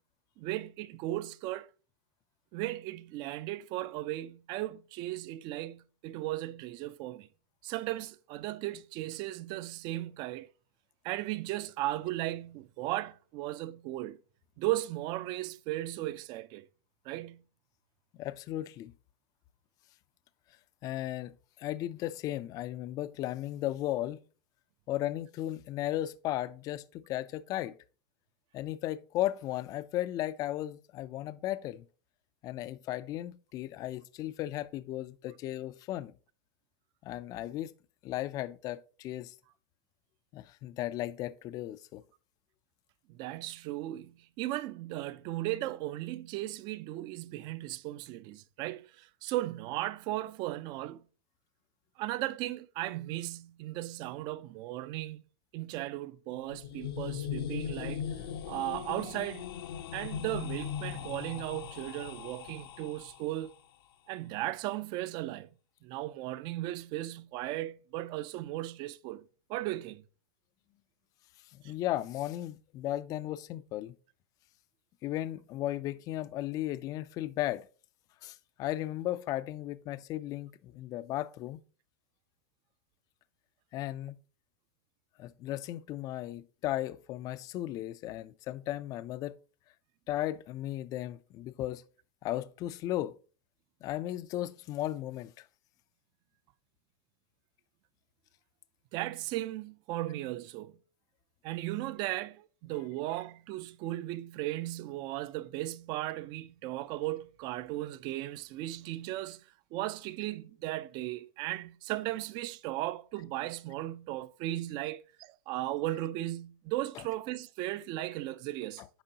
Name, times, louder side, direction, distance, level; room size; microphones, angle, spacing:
voice 1, 0.4-1.7 2.5-7.3 7.6-10.5 11.0-14.2 14.6-16.7 17.1-17.4 43.1-51.0 52.0-55.2 55.5-59.5 59.9-63.5 64.1-65.5 65.8-69.2 69.5-70.0 71.6-71.7 98.9-100.8 101.4-118.8, right 16 dB, 35° right, 0.4 m, -36 dB
voice 2, 18.2-18.9 20.8-24.2 24.9-27.8 28.5-31.8 32.4-36.1 37.0-37.7 38.0-39.3 40.3-42.0 71.6-73.9 75.0-77.7 78.2-81.6 83.7-84.2 85.2-89.4 90.1-91.8 92.2-93.2 93.8-95.4 117.0-117.1 118.8-118.9, left 14 dB, 30° left, 0.4 m, -35 dB
sound 1, 56.3-63.3, left 8 dB, 80° left, 0.7 m, -39 dB
8.8 x 5.3 x 2.8 m
supercardioid pair, 140°, 12 cm